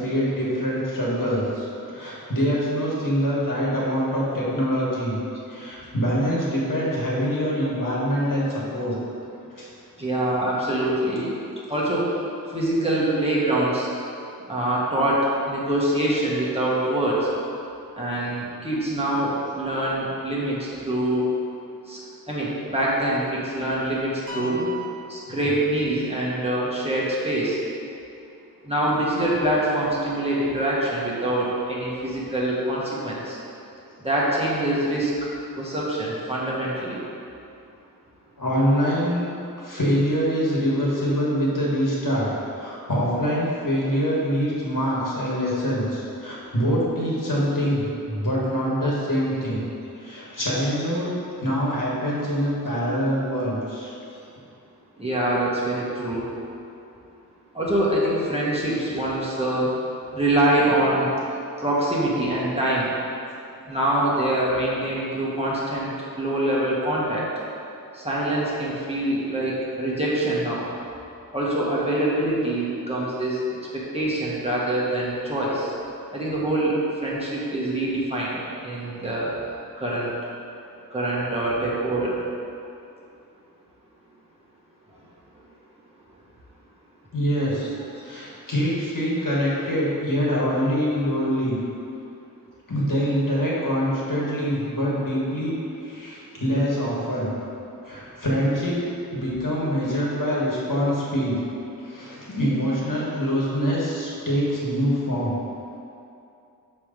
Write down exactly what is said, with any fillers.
create different struggles. There's no single right amount of technology. Balance depends heavily on environment and support. Yeah, absolutely. Also, physical playgrounds uh, taught negotiation without words, and kids now learn limits through. s- I mean, back then, kids learned limits through scraped knees and uh, shared space. Now, digital platforms stimulate interaction without any physical consequence. That changes risk perception fundamentally. Online failure is reversible with a restart. Offline failure needs marks and lessons. Both teach something, but not the same thing. Childhood now happens in a parallel worlds. Yeah, that's very true. Also, I think friendships once uh, relied on proximity and time. Now they are maintained through constant low level contact. Silence can feel like rejection now. Also, availability becomes this expectation rather than choice. I think the whole friendship is redefined in the current current uh, tech world. Yes, kids feel connected yet only lonely. They interact constantly but deeply less often. Friendship become measured by response speed. Emotional closeness takes new form.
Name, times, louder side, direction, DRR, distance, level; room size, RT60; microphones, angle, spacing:
voice 1, 0.0-5.2 5.5-8.9 9.6-9.7 24.3-24.8 25.3-25.5 38.4-49.6 50.0-53.9 60.7-60.9 87.1-87.7 88.0-91.6 92.7-97.3 97.8-98.8 99.1-101.3 101.8-105.3, equal, 60° left, -6 dB, 1.5 m, -25 dB
voice 2, 10.0-11.3 11.7-12.1 12.5-13.9 14.5-17.3 18.0-21.2 21.9-22.0 22.3-24.6 25.1-27.6 28.7-33.4 34.0-35.1 35.6-37.0 55.0-56.3 57.5-59.7 60.1-61.1 61.6-62.9 63.7-67.3 68.0-70.7 71.3-73.4 73.7-75.7 76.1-76.7 77.0-79.3 79.8-80.1 80.9-82.1, right 1 dB, 15° right, -7 dB, 1.4 m, -24 dB
sound 1, 24.3-26.2, right 1 dB, 25° left, 0.8 m, -38 dB
6.8 x 3.2 x 5.1 m, 2.7 s
wide cardioid pair, 60°, 36 cm